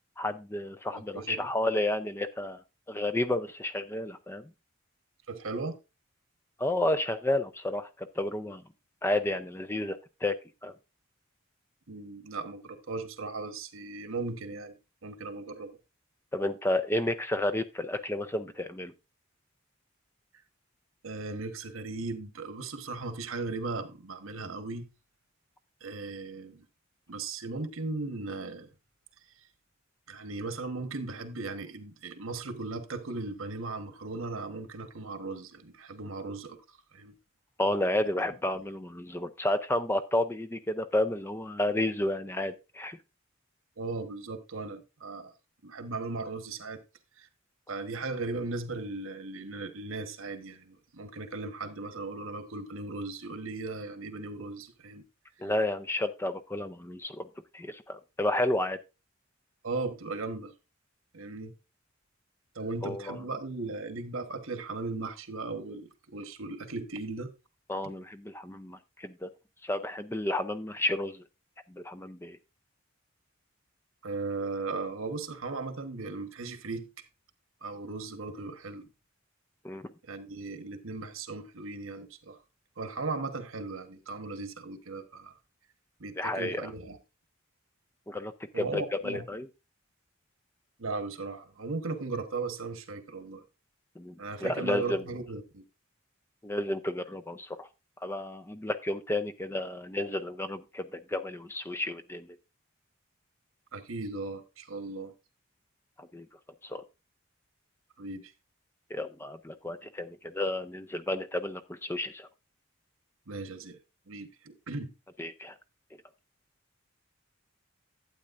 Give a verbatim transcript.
حد صاحبي أوكي. رشّحها لي يعني لقيتها غريبة بس شغّالة فاهم؟ كانت حلوة؟ آه، آه شغّالة بصراحة، كانت تجربة عادي يعني لذيذة تتاكل فاهم؟ إمم، لأ ما جرّبتهاش بصراحة بس ممكن يعني، ممكن أبقى أجرّبها. طَب أنت إيه mix غريب في الأكل مثلًا بتعمله؟ آآ mix غريب، بُص بصراحة ما فيش حاجة غريبة باعملها أوي، آآ بس ممكن يعني مثلًا ممكن باحب يعني اد مصر كلّها بتاكل البانيه مع المكرونة، أنا ممكن آكله مع الرز، يعني باحبه مع الرز أكتر فاهم؟ آه، أنا عادي باحب أعمله مع الرز برضه، ساعات فاهم باقطّعه بإيدي كده فاهم، اللي هو ريزو يعني عادي. آه بالضبط وأنا، آآ باحب أعمله مع الرز ساعات، فدي حاجة غريبة بالنسبة لل لل للناس عادي يعني، ممكن أكلم حد مثلًا أقول له أنا باكل بانيه ورز، يقول لي إيه ده يعني إيه بانيه ورز فاهم؟ لا يعني مش شرط أنا باكلها مع الرز برضه كتير فاهم، بتبقى حلوة عادي. آه بتبقى جامدة، فاهمني؟ طب وأنت بتحب هو بقى ال ليك بقى في أكل الحمام المحشي بقى وال والش والأكل التقيل ده؟ آه، أنا باحب الحمام مع الكبدة، بس أنا باحب الحمام محشي رز، باحب الحمام بإيه؟ آآ هو بُص الحمام عامةً ب لمّا بيتحشي فريك أو رز برضه بيبقى حلو. إمم. يعني الاتنين باحسّهم حلوين يعني بصراحة. هو الحمام عامةً حلو يعني طعمه لذيذ أوي كده، دي فبيتاكل في أي حقيقة. حاجة. جرّبت الكبدة هو الجملي آه. طيب؟ لأ بصراحة، هو ممكن أكون جرّبتها بس أنا مش فاكر والله. إمم. أنا لأ فاكر إن أنا جرّبت لازم حاجة زي كده. لازم تجرّبها بصراحة، أبقى أقابلك يوم تاني كده ننزل نجرّب الكبدة الجملي والسوشي والدنيا دي. أكيد آه، إن شاء الله. حبيبي خلصانة. حبيبي. يالّا أقابلك وقت تاني كده ننزل بقى نتقابل ناكل سوشي سوا. ماشي يا زياد، حبيبي. حبيبي، يالّا.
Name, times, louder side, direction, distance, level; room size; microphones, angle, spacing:
voice 1, 0.2-2.6 2.9-4.5 6.6-8.6 9.0-10.4 10.6-10.7 16.3-18.9 37.6-43.0 55.4-57.3 57.5-58.8 62.8-63.2 67.7-69.3 69.6-71.2 71.7-72.4 79.6-79.9 86.2-86.7 88.1-89.5 94.0-95.0 96.4-97.7 98.0-102.4 106.0-106.3 106.6-106.8 108.9-112.3 115.2-115.6, left 1 dB, 10° left, 0.5 m, -31 dB
voice 2, 0.9-1.5 5.3-5.8 11.9-14.7 15.0-15.8 21.0-24.9 25.8-26.6 27.1-28.7 30.1-36.6 36.9-37.1 43.8-45.3 45.6-46.8 47.2-47.3 47.7-55.0 59.6-60.5 61.1-61.6 62.5-67.3 74.0-76.9 77.6-78.9 80.0-82.4 82.8-85.4 86.0-87.0 88.5-89.2 90.8-93.4 94.2-95.6 103.7-105.1 108.0-108.3 113.3-113.8 114.1-114.9, right 3 dB, 90° right, 1.2 m, -37 dB
12.0 x 8.7 x 2.5 m
head